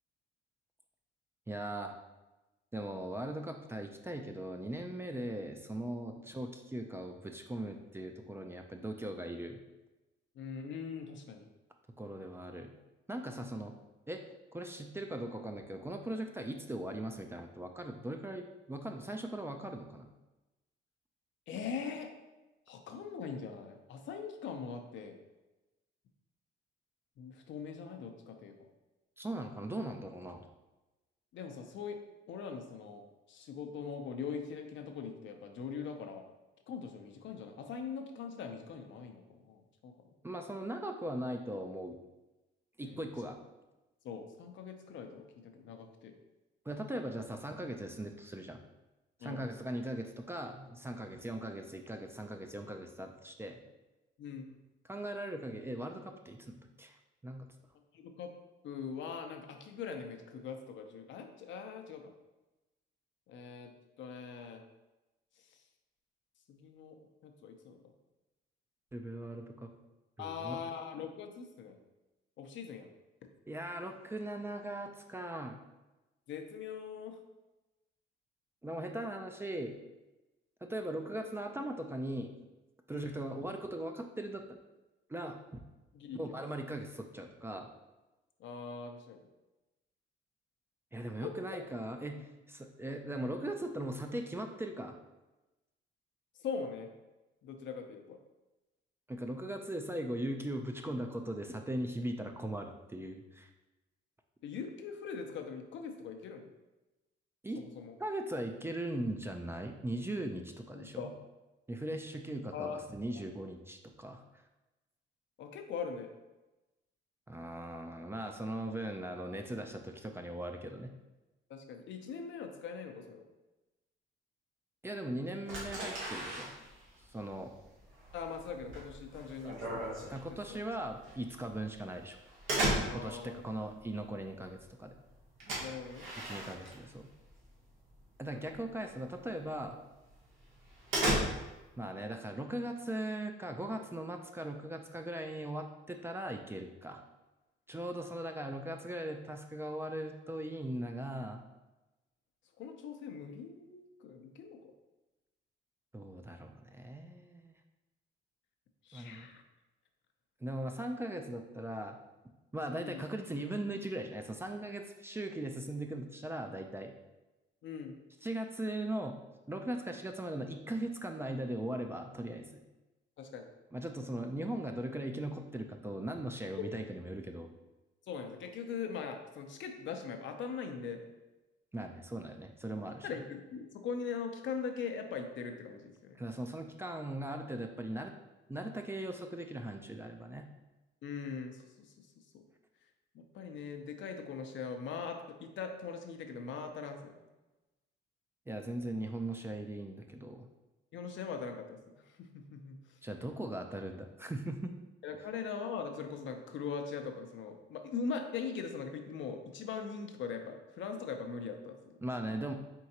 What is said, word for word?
いやー、でもワールドカップた行きたいけど、にねんめでその長期休暇をぶち込むっていうところにやっぱり度胸がいるうん、うん、確かに。ところではある。なんかさ、その、え、これ知ってるかどうかわかんないけど、このプロジェクトはいつで終わりますみたいなのってわかる、どれくらいわかるの、最初からわかるのかな。ええー、わかんないんじゃない？アサイン期間もあって、不透明じゃない？どっちかといえば。そうなのかな、どうなんだろうな。でもさ、そういう、俺らのその、仕事のこう領域的なところに行くと、やっぱ上流だから、期間としては短いんじゃない？アサインの期間自体は短いんじゃないのかな？違うかな？まあ、その長くはないと思う。一個一個が。そう、さんかげつくらいとか聞いたけど、長くて。例えばじゃあさ、さんかげつで住んでるとするじゃん。さんかげつとかにかげつとか、さんかげつ、よんかげつ、いっかげつ、さんかげつ、よんかげつだとして、うん、考えられる限り、え、ワールドカップっていつなんだっけ？何月だ？ワールドカップは、なんか秋ぐらいのイメージ、くがつとかじゅう、あれあ違うか。えー、っとね、次のやつはいつなんだ？ルベワールドカップ。あー、ろくがつっすね。オフシーズンや。いやー、ろく、しちがつか。絶妙。でも下手な話、例えばろくがつの頭とかにプロジェクトが終わることが分かってるんだったら、もう丸々いっかげつ取っちゃうとか。あー、確かに。いや、でもよくないか。え、えでもろくがつだったらもう査定決まってるか。そうね。どちらかというと。なんかろくがつで最後、有給をぶち込んだことで査定に響いたら困るっていう。有給フルで使ってもいっかげつとかいけるの？いっかげつはいけるんじゃない？ にじゅう 日とかでしょ。リフレッシュ休暇と合わせてにじゅうごにちとか。あ、結構あるね。あー、まあその分、あの熱出した時とかに終わるけどね。確かに。いちねんめは使えないのか、それは。いや、でもにねんめ入ってるでしょ。その、ああ、まあそうだけど、今年単純に。今年はいつかぶんしかないでしょ。今年ってか、この残りにかげつとかで。いち、にかげつでそう。だから逆を返すと、例えば、まあね、だからろくがつかごがつの末かろくがつかぐらいに終わってたらいけるか。ちょうどその、だからろくがつぐらいでタスクが終わるといいんだが、そこの調整無理くいけるのか？どうだろうね。でもさんかげつだったら、まあ大体確率にぶんのいちぐらいじゃない？そのさんかげつ周期で進んでいくんだとしたら、大体。うん。しちがつの、ろくがつからしちがつまでのいっかげつかんの間で終われば、とりあえず。確かに。まあちょっとその、日本がどれくらい生き残ってるかと、何の試合を見たいかにもよるけど。そうなんです。結局、まあ、そのチケット出しても当たんないんで。まあね、そうなんよね。それもあるし。そこにね、あの期間だけやっぱ行ってるって感じですよね。だからその、その期間がある程度やっぱりなる、なるだけ予測できる範疇であればね。うん、そうそうそうそう。やっぱりね、でかいところの試合は、まあ、いた友達にいたけど、まあ当たらんすよ。いや、全然日本の試合でいいんだけど。日本の試合は当たらなかったです。じゃあ、どこが当たるんだ？いや彼らは、それこそなんかクロアチアとか、その、まあ、うまい、いや、いいけど、その、もう一番人気とかで、やっぱ、フランスとかやっぱ無理やったんですよ。まあね、でも、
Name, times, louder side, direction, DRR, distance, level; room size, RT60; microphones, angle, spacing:
voice 1, 1.5-2.0 2.7-9.6 12.0-12.7 13.1-13.8 14.1-14.2 14.5-20.1 29.2-30.4 40.2-42.0 42.8-43.4 46.7-48.6 49.2-53.6 54.9-57.0 57.2-57.5 68.9-69.7 70.2-70.6 73.5-75.6 78.6-79.8 80.6-82.3 82.9-84.6 85.1-85.6 86.1-87.7 90.9-95.0 99.1-103.5 107.4-107.6 108.0-111.0 111.7-114.2 117.3-120.9 124.8-126.5 127.1-127.5 130.1-132.2 132.9-134.9 136.2-137.1 138.2-139.8 141.8-147.0 147.7-151.5 155.9-157.6 158.9-159.3 160.4-162.0 162.5-167.0 168.2-169.2 169.5-172.6 173.7-177.5 181.7-183.1 186.2-188.1 188.5-190.5 198.5-200.5 203.0-204.7 212.0-212.5, right 1 dB, 10° right, 4 dB, 0.4 m, -39 dB
voice 2, 10.4-11.5 13.3-13.5 21.5-22.1 22.7-25.2 27.2-28.6 31.3-32.0 32.3-33.0 33.3-36.2 36.7-40.1 42.8-43.0 44.0-46.1 49.2-49.5 54.2-54.6 57.9-58.3 58.6-62.1 63.3-63.7 64.0-64.6 65.5-65.6 66.5-67.8 70.2-71.8 72.4-72.9 76.3-77.2 82.9-83.2 85.9-86.2 88.4-89.2 91.2-91.3 92.1-92.2 96.4-96.9 97.4-98.2 104.4-106.5 107.6-107.9 110.8-111.1 112.5-112.8 113.1-113.2 115.4-116.1 121.5-123.3 128.1-130.6 132.8-133.4 135.6-136.1 136.4-136.5 138.3-138.6 152.6-154.7 158.8-159.4 162.7-163.0 167.6-168.0 173.2-173.5 176.6-176.8 178.1-181.0 183.0-186.2 191.0-192.1 192.3-192.4 193.1-197.1 200.9-203.0 205.0-212.0, left 6 dB, 70° left, 5 dB, 0.6 m, -41 dB
sound 1, 125.5-137.4 137.6-138.2 138.5-138.7 139.1-139.2 139.6-139.7 140.1-141.8, right 1 dB, 80° right, 1.3 m, -36 dB
4.5 x 3.7 x 2.8 m, 1.1 s
cardioid pair, 90°, 20 cm